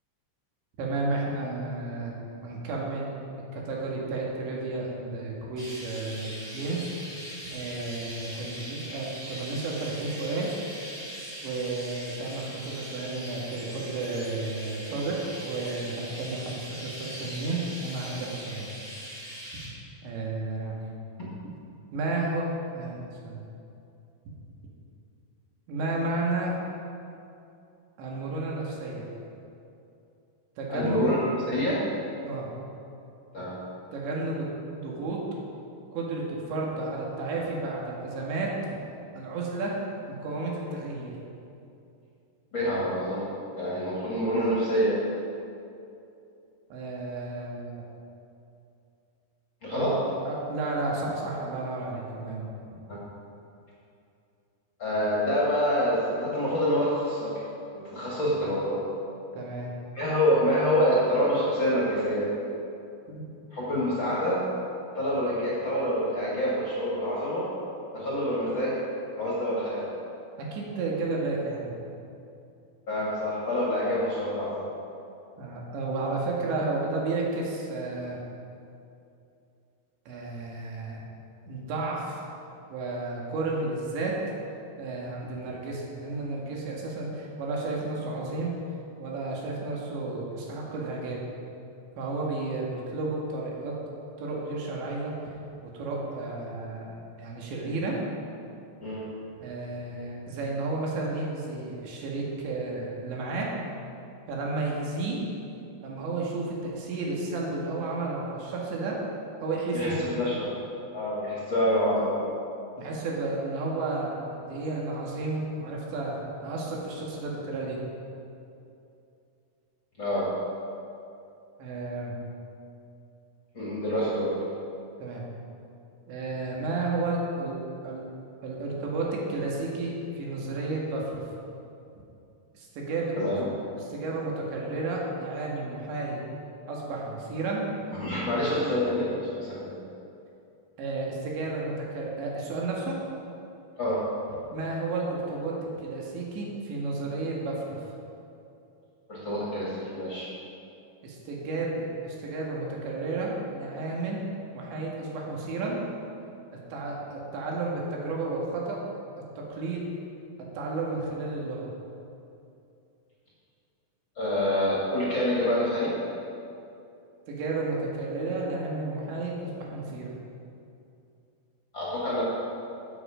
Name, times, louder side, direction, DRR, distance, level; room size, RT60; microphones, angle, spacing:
voice 1, 0.8-2.1 2.4-3.2 3.5-6.9 7.5-10.5 11.4-18.7 20.0-20.8 21.9-22.5 22.7-23.4 25.7-26.5 28.0-29.1 30.6-31.0 32.2-32.5 33.4-33.5 33.9-35.2 35.9-38.5 39.1-39.7 40.1-41.1 46.7-47.7 49.7-52.5 59.3-59.7 63.1-63.2 70.4-71.7 75.4-78.2 80.1-81.0 81.5-82.2 82.7-84.2 84.8-88.5 89.0-91.2 92.0-93.7 94.2-95.1 95.6-98.0 99.4-103.5 104.3-105.3 105.8-109.0 109.4-110.3 112.8-117.8 121.6-122.2 125.0-125.2 126.1-127.5 127.8-128.0 128.4-131.2 132.6-133.1 133.8-136.3 136.7-137.7 138.4-138.6 140.8-143.0 144.5-145.6 145.8-147.9 151.0-154.2 154.5-155.9 156.7-158.8 159.4-159.9 160.6-161.7 167.3-170.2, right 3 dB, 85° right, -3 dB, 4.1 m, -32 dB
Chirp tweet, 5.6-19.7, equal, 20° right, 2.9 m, -41 dB
voice 2, 30.7-31.2 31.5-31.8 33.3-33.6 42.5-45.0 49.6-50.0 52.9-53.0 54.8-57.3 57.7-58.8 59.9-62.3 63.5-64.4 64.9-67.5 67.9-68.8 69.1-69.9 72.9-74.7 98.8-99.0 109.7-110.5 110.9-112.2 120.0-120.3 123.5-124.3 133.2-133.4 138.0-139.8 143.8-144.0 149.1-150.3 164.2-165.9 171.7-172.2, equal, 35° left, -8 dB, 2.1 m, -27 dB
14.5 x 8.1 x 5.0 m, 2.7 s
omnidirectional pair, 5.1 m